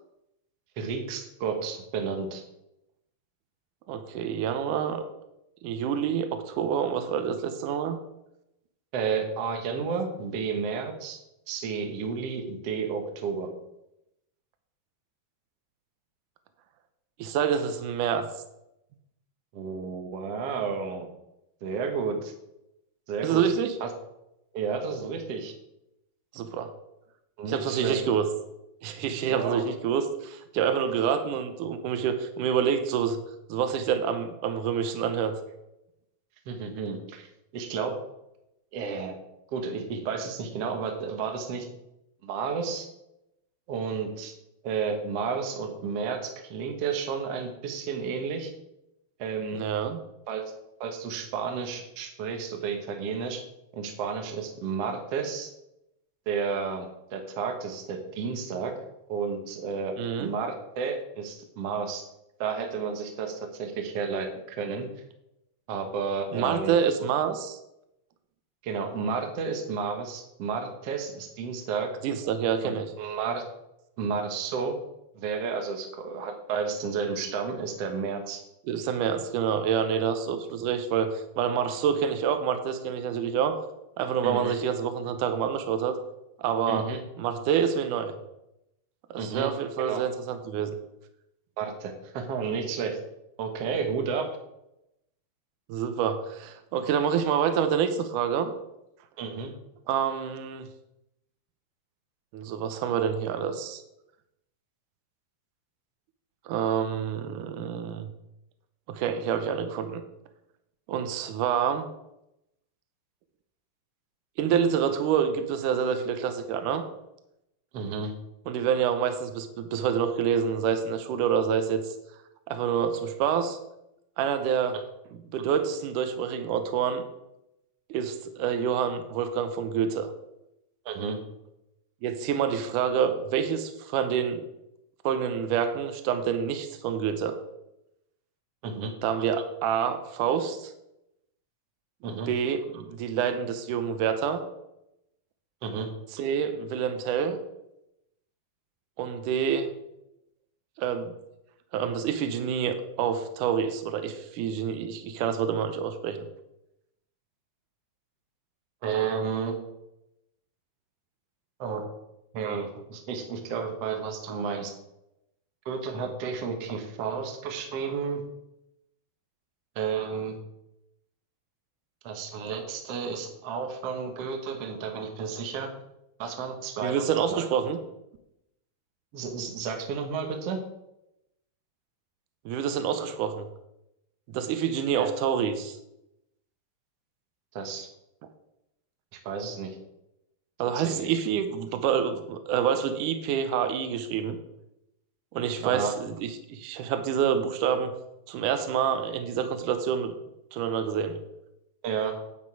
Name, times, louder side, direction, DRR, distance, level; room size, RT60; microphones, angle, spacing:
voice 1, 0.8-2.4 8.9-11.2 11.5-13.5 19.5-21.1 21.6-22.3 23.1-23.4 23.8-23.9 24.5-25.5 27.4-28.0 29.3-29.6 36.4-37.3 37.5-37.9 38.7-39.1 39.5-41.7 42.2-42.9 43.7-44.3 44.6-48.5 49.2-49.6 50.3-50.4 50.8-53.4 53.7-55.5 56.2-58.7 59.1-62.0 62.4-64.9 65.7-66.8 68.6-71.9 72.6-73.4 74.0-74.8 75.1-78.4 84.2-84.6 86.7-87.0 89.2-89.5 89.8-90.0 91.6-93.0 93.4-94.3 99.2-99.5 117.7-118.1 124.7-124.8 130.8-131.2 138.6-138.9 142.0-142.3 145.6-145.9 158.8-159.6 161.6-161.8 162.3-164.7 165.6-168.2 169.7-170.4 172.0-175.7 176.2-177.5 179.1-180.6 184.9-185.1 187.5-187.9 189.2-189.8 190.7-191.1 195.6-195.9 201.8-202.2, right 5 dB, 65° right, 4 dB, 1.6 m, -32 dB
voice 2, 3.9-5.0 5.6-8.0 17.2-18.3 23.2-23.8 26.3-26.7 27.5-28.2 28.8-33.2 33.5-35.3 49.5-50.0 60.0-60.3 66.3-67.6 72.0-72.9 78.7-83.6 84.0-86.0 86.4-86.9 87.2-88.1 89.1-90.8 95.7-98.5 99.9-100.7 102.3-103.8 106.5-108.1 108.9-110.0 110.9-111.9 114.4-116.8 118.5-121.8 122.5-123.6 124.2-124.8 125.3-127.1 127.9-130.1 132.0-134.5 135.0-137.4 139.0-140.7 142.3-144.4 146.1-147.4 149.0-149.7 150.8-151.1 151.7-156.3 176.8-177.8 182.5-183.4 184.3-185.8 190.6-194.4 195.3-197.9 198.3-200.1 200.5-201.2, right 8 dB, 80° right, 8 dB, 1.9 m, -27 dB
9.7 x 8.3 x 4.8 m, 0.85 s
omnidirectional pair, 4.7 m